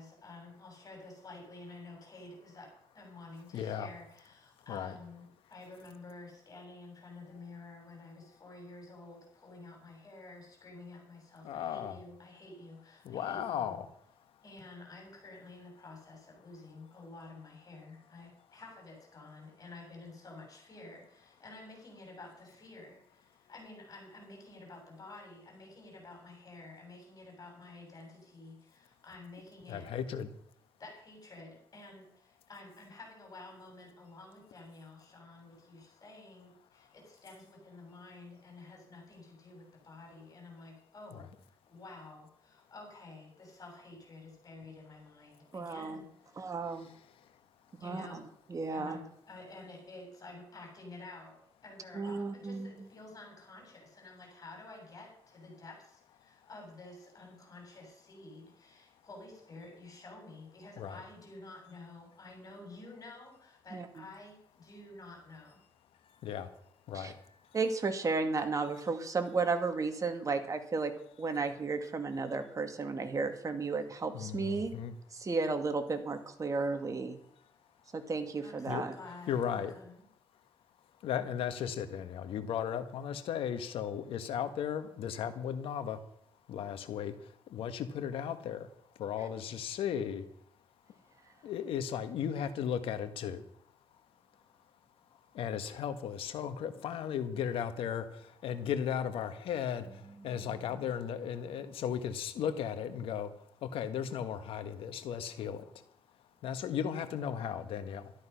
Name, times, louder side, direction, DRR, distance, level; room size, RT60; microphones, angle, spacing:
voice 1, 0.0-13.9 14.4-29.9 30.8-46.4 47.8-48.2 48.7-65.6 78.4-80.0, left 2 dB, 40° left, 1 dB, 7.4 m, -51 dB
voice 2, 3.5-3.9 4.7-4.9 11.4-12.0 13.0-13.8 29.7-30.3 60.8-61.0 66.2-66.5 66.9-67.1 74.1-74.9 78.7-78.8 79.3-79.7 81.0-86.0 86.5-87.1 87.5-88.7 89.0-90.2 91.4-93.4 95.3-99.9 100.2-103.3 103.6-105.6 106.4-108.1, left 8 dB, 80° left, 10 dB, 1.5 m, -36 dB
voice 3, 45.5-46.0 46.4-46.9 47.8-48.2 48.5-49.0 51.9-52.7 63.7-63.9 66.9-67.1 67.5-70.9 71.2-74.7 75.1-77.2 77.9-78.9 100.2-100.4, right 4 dB, 35° right, 6 dB, 2.3 m, -33 dB
13.5 x 12.0 x 5.9 m, 0.69 s
cardioid pair, 90°, 9 cm